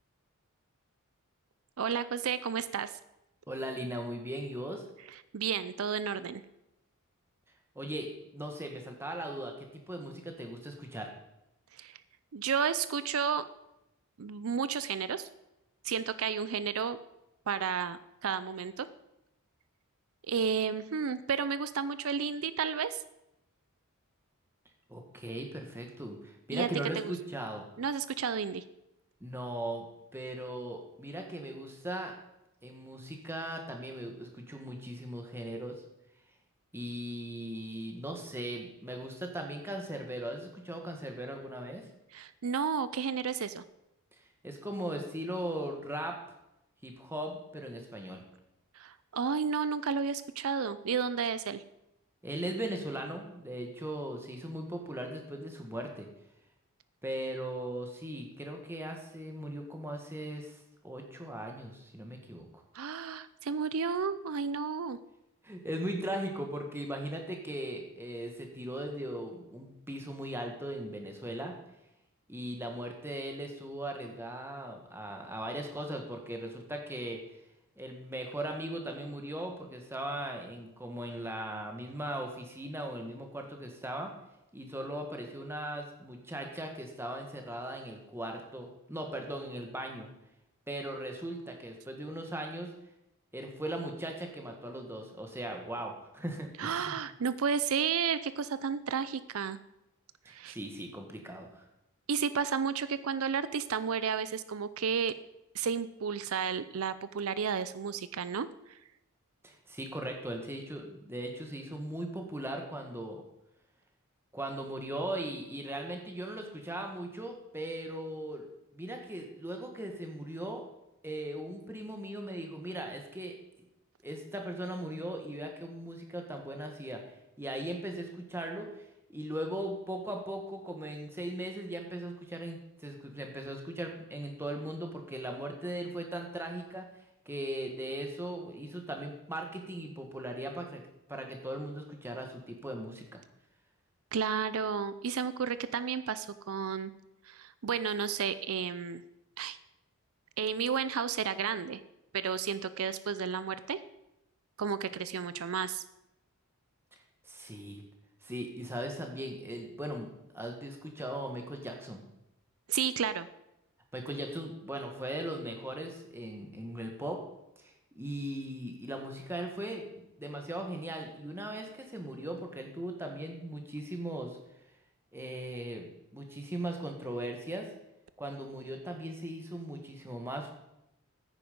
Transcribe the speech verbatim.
Hola José, ¿cómo estás? Hola Lina, muy bien. ¿Y vos? Bien, todo en orden. Oye, no sé, me saltaba la duda. ¿Qué tipo de música te gusta escuchar? Yo escucho muchos géneros. Siento que hay un género para cada momento. Eh, hmm, pero me gusta mucho el indie, tal vez. Ok, perfecto. ¿Y Mira a que ti no qué lo he te gusta? escuchado. ¿No has escuchado indie? No, pero mira que me gusta en música también me escucho muchísimos géneros y no sé, me gusta también Canserbero. ¿Has escuchado Canserbero alguna vez? No, ¿qué género es eso? Es como estilo rap, hip hop, pero en español. Ay, no, nunca lo había escuchado. ¿Y dónde es él? Él es venezolano, de hecho se hizo muy popular después de su muerte. Pero sí, creo que hace, murió como hace s- ocho años, si no me equivoco. ¡Ah! ¿Se murió? Ay, no. Es muy trágico porque imagínate que eh, se tiró desde un piso muy alto en Venezuela y la muerte de él estuvo arriesgada a, a varias cosas porque resulta que el mejor amigo también murió porque estaba en, como en la misma oficina o en el mismo cuarto que estaba y solo apareció una muchacha que estaba encerrada en el cuarto, no, perdón, en el baño. Pero resulta que después de unos años él fue la muchacha que mató a los dos. O sea, wow. ¡Ah! No puede ser, qué cosa tan trágica. Sí, sí, complicado. Y sí pasa mucho que cuando el artista muere, a veces como que se impulsa el- la popularidad de su música, ¿no? Sí, correcto. Él se hizo, de hecho, se hizo muy popular cuando, cuando murió y, y realmente yo no lo escuchaba mucho, pero mira que luego que se murió, eh, un primo mío me dijo, mira, es que esta persona murió y vea qué música tan buena hacía. Y ahí empecé a escucharlo y luego poco a poco, como en seis meses, ya empezó a escuchar en- se, escu- se empezó a escuchar en todo el mundo porque la muerte de él fue tan trágica que de eso hizo también marketing y popularidad para que, para que todo el mundo escuchara su tipo de música. Claro, y se me ocurre que también pasó con, bueno, no sé, em, Amy Winehouse era grande, pero siento que después de la muerte, como que creció mucho más. Sí, sí, y sabes también, eh, bueno, has escuchado a Michael Jackson. Sí, claro. Michael Jackson, bueno, fue de los mejores en, en el pop y, y la música de él fue demasiado genial. Y una vez que se murió, porque él tuvo también muchísimos, eh, muchísimas controversias, cuando murió también se hizo muchísimo más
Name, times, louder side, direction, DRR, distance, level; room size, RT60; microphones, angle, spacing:
voice 1, 1.8-3.0 5.1-6.4 11.7-12.0 12.3-13.5 14.2-15.3 15.8-17.0 17.5-18.9 20.3-23.0 26.5-26.7 26.9-27.1 27.8-28.6 42.1-43.6 48.7-51.6 62.7-65.0 96.6-99.6 100.3-100.6 102.1-105.1 105.5-108.8 144.1-146.9 147.2-149.0 149.4-149.6 150.4-151.8 152.1-153.8 154.6-155.8 162.7-163.3, right 6 dB, 75° right, 15 dB, 0.5 m, -32 dB
voice 2, 3.5-4.8 7.8-11.1 24.9-27.7 29.2-29.9 30.1-32.1 32.6-35.8 36.7-41.9 44.4-46.2 46.8-48.2 52.2-56.1 57.0-62.6 65.4-71.6 72.3-77.2 77.8-84.1 84.5-90.1 90.7-92.7 93.3-97.0 100.5-101.6 109.4-113.2 114.3-118.5 118.7-120.6 121.0-123.4 124.0-127.0 127.4-136.9 137.3-140.8 141.1-143.2 157.2-157.8 158.2-160.1 160.3-162.0 163.9-167.2 167.6-174.4 175.1-177.7 178.2-180.5, right 1 dB, 10° right, 3 dB, 1.7 m, -39 dB
14.5 x 9.5 x 5.4 m, 0.87 s
head